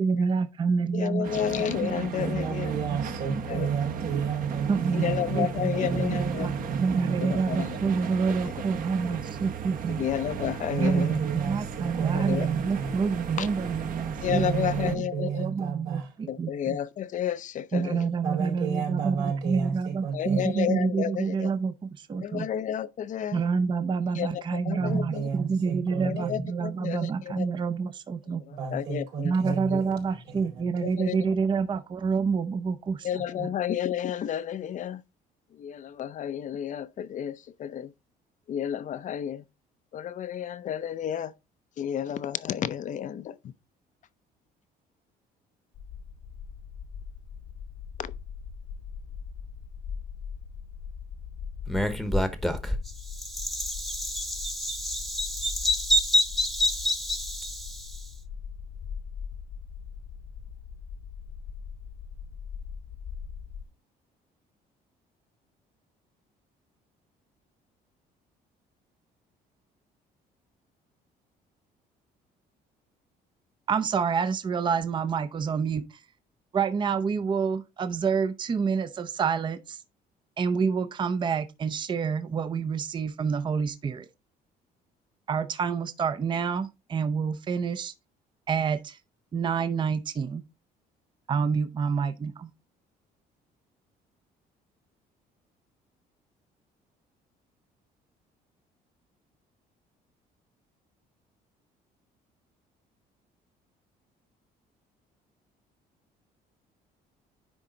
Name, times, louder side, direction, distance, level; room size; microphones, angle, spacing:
voice 1, 0.0-1.3 1.8-2.1 2.4-2.5 3.3-3.6 4.7-10.0 10.8-16.8 17.7-22.5 23.3-28.4 29.2-33.1 33.4-33.5 73.7-76.1 76.5-79.8 80.4-84.1 85.3-87.9 88.5-89.0 89.3-90.4 91.3-92.5, right 5 dB, 30° right, 0.6 m, -28 dB
voice 2, 0.9-2.7 3.5-3.7 4.9-6.5 7.2-7.9 9.9-11.2 12.1-12.5 13.4-13.5 14.2-15.5 16.3-18.1 20.1-21.5 22.2-23.4 24.1-25.3 26.0-27.5 28.3-29.8 30.8-31.3 33.0-35.0 35.5-37.9 38.5-39.4 39.9-41.3 41.8-43.5 48.0-48.1, left 10 dB, 50° left, 0.5 m, -31 dB
sound 1, 1.2-14.9, right 6 dB, 55° right, 1.0 m, -35 dB
voice 3, 2.2-7.3 10.7-12.9 14.3-16.1 18.2-20.5 24.8-26.4 28.6-31.0, right 7 dB, 90° right, 4.1 m, -32 dB
sound 2, 45.7-63.6, left 6 dB, 75° left, 1.4 m, -40 dB
Bird vocalization bird call bird song, 51.7-58.0, left 1 dB, ahead, 0.9 m, -27 dB
9.9 x 3.7 x 3.9 m
cardioid pair, 110°, 17 cm